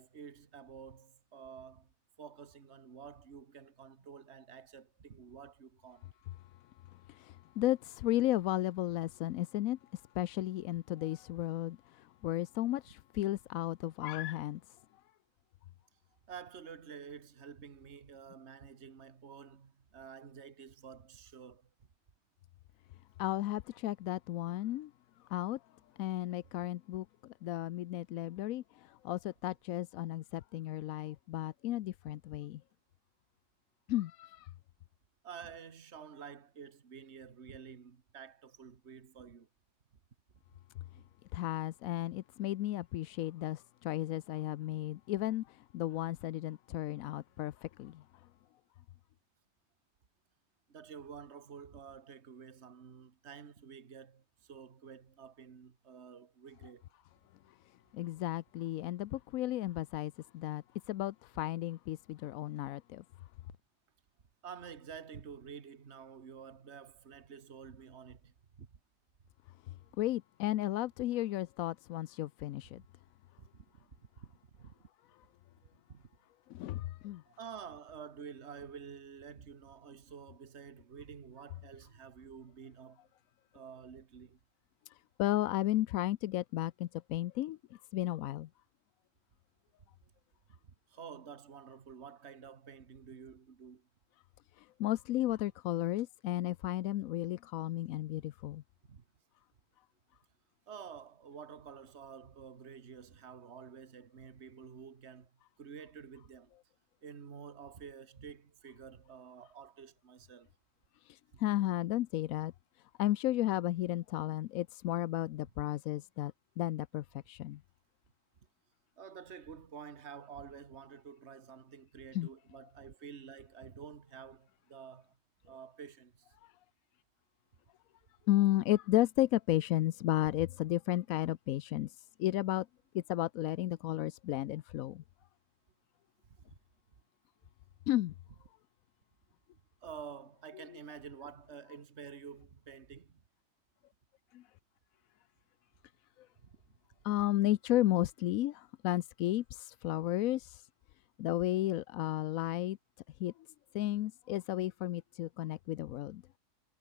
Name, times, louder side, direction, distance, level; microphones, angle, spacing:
voice 1, 0.0-1.9 2.2-6.1 16.3-21.7 35.2-39.5 41.0-41.1 50.7-56.9 64.4-68.7 72.8-72.9 73.4-74.8 75.9-76.0 77.3-83.1 83.5-84.4 90.5-93.9 98.9-99.0 100.7-105.3 105.6-106.5 107.0-110.5 111.3-111.4 119.0-125.2 125.4-126.3 136.3-136.6 139.8-143.2 146.4-146.6, right 7 dB, 55° right, 1.7 m, -50 dB
voice 2, 7.1-14.6 23.2-24.9 25.3-25.6 26.0-27.1 27.4-28.6 29.0-32.6 33.9-34.5 41.3-48.0 57.9-63.0 70.0-72.8 76.5-77.2 85.2-87.6 87.9-88.5 94.6-98.6 111.1-112.5 113.0-117.6 122.1-122.3 128.3-132.7 132.9-135.0 137.9-138.1 144.3-144.4 147.0-150.6 151.2-152.8 153.2-153.3 153.7-156.2, left 14 dB, 90° left, 1.0 m, -33 dB
omnidirectional pair, 1.4 m